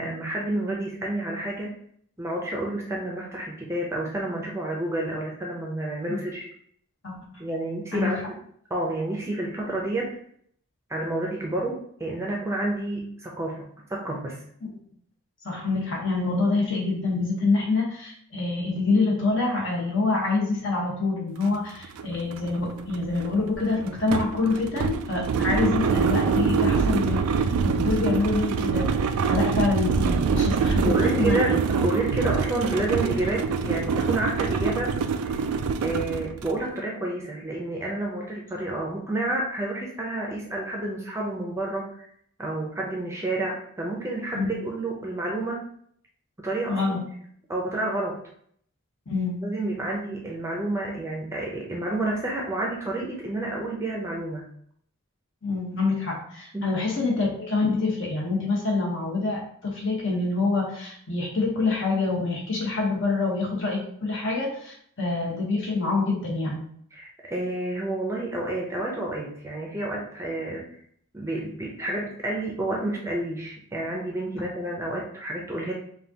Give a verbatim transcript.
لمّا حد من ولادي يسألني على حاجة ما اقعدش أقول له استنى أمّا أفتح الكتاب أو استنى أمّا نشوفه على جوجل أو استنى أمّا نعمل له إمم. search آه، يعني نفسي عندِك حق. آه، يعني نفسي في الفترة ديّة على ما ولادي يكبروا إن أنا يكون عندي ثقافة، أتثقف بس. إمم، صح عندِك حق، يعني الموضوع ده هيفرق جدًا بالذات إن إحنا آآ الجيل اللي طالع اللي هو عايز يسأل على طول، إن هو آآ زي ما ب يعني زي ما بيقولوا كده المجتمع كلّه فتن، فعايز يسأل بقى إيه أحسن من دول بيعملوا إيه كده، فلأ فعلًا أنتِ ماشية صح وغير وأنا كده معاكِ. وغير كده أصلًا لازم الإجابات يعني تكون عارفة الإجابة آآ وأقولها بطريقة كويسة، لإني أنا لو ما قُلتهاش بطريقة مقنعة هيروح يسألها يسأل حد من صحابه من برّه أو حد من الشارع، فممكن الحد ده إمم. يقول له المعلومة بطريقة أصلًا غلط. أو بطريقة غلط. إمم. لازم يبقى عندي المعلومة يعني آآ المعلومة نفسها وعندي طريقة إن أنا أقول بيها المعلومة. إمم، عندِك حق. إمم. أنا باحس إن التربية كمان بتفرق، يعني أنتِ مثلًا لو معوّدة طفلِك إن هو يحكي لِك كل حاجة وما يحكيش لحد برّه وياخد رأيِك في كل حاجة، فده بيفرق معاهم جدًا يعني. آآ هو والله أوقات، أوقات وأوقات، يعني في أوقات آآ ب ب حاجات بتتقال لي وأوقات ما بتتقاليش، يعني عندي بنتي مثلًا أوقات حاجات تقولها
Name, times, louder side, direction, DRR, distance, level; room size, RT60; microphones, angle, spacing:
voice 1, 0.0-1.7 2.2-6.5 7.4-8.3 8.7-10.1 10.9-14.4 30.8-34.9 35.8-41.9 42.4-45.6 46.4-46.8 47.5-48.2 49.4-54.5 56.5-56.7 66.9-70.6 71.1-75.7, right 2 dB, 15° right, -1 dB, 0.6 m, -29 dB
voice 2, 7.0-7.4 7.9-8.1 15.4-28.9 29.3-31.6 44.3-44.5 46.7-47.0 49.1-49.4 55.4-66.7, left 3 dB, 55° left, -3 dB, 1.3 m, -26 dB
sound 1, 21.4-21.5 21.8-36.6, right 5 dB, 85° right, 0.3 m, -25 dB
5.4 x 2.4 x 2.8 m, 0.63 s
head